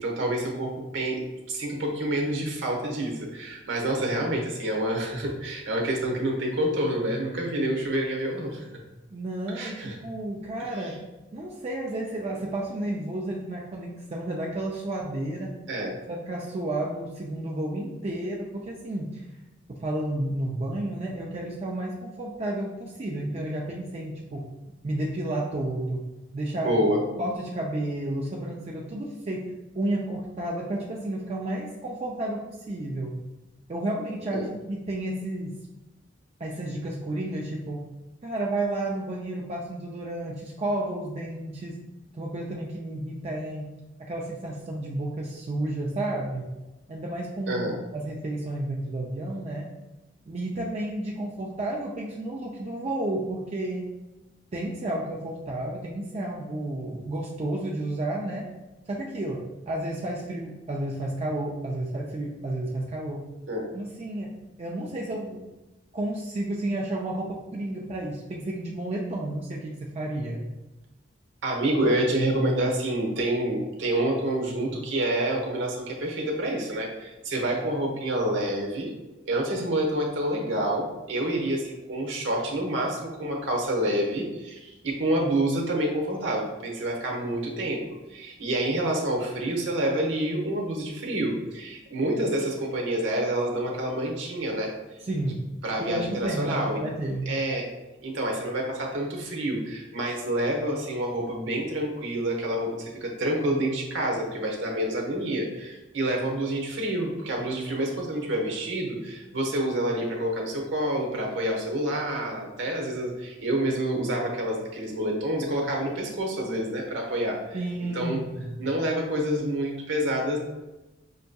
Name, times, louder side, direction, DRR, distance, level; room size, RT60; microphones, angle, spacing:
voice 1, 0.0-1.2 1.5-8.8 9.5-10.0 10.8-10.9 15.7-15.9 26.6-27.0 34.3-34.5 47.5-47.8 63.5-63.6 71.4-78.9 79.2-87.8 88.1-94.7 95.6-96.8 97.3-97.7 98.0-117.6 117.9-118.2 118.6-120.4, right 1 dB, 85° right, 0 dB, 0.9 m, -28 dB
voice 2, 9.1-11.0 11.3-15.5 16.1-19.2 19.7-24.5 24.8-26.1 26.3-26.8 27.2-29.5 29.7-33.1 33.7-35.6 36.4-37.9 38.2-41.8 42.1-43.7 44.1-46.4 46.9-49.7 50.3-53.8 54.5-58.5 58.9-63.3 63.7-65.4 65.9-70.4 95.0-95.4 95.8-97.4 117.5-118.6, right 1 dB, 35° right, -2 dB, 0.4 m, -31 dB
5.4 x 2.6 x 2.2 m, 1.0 s
head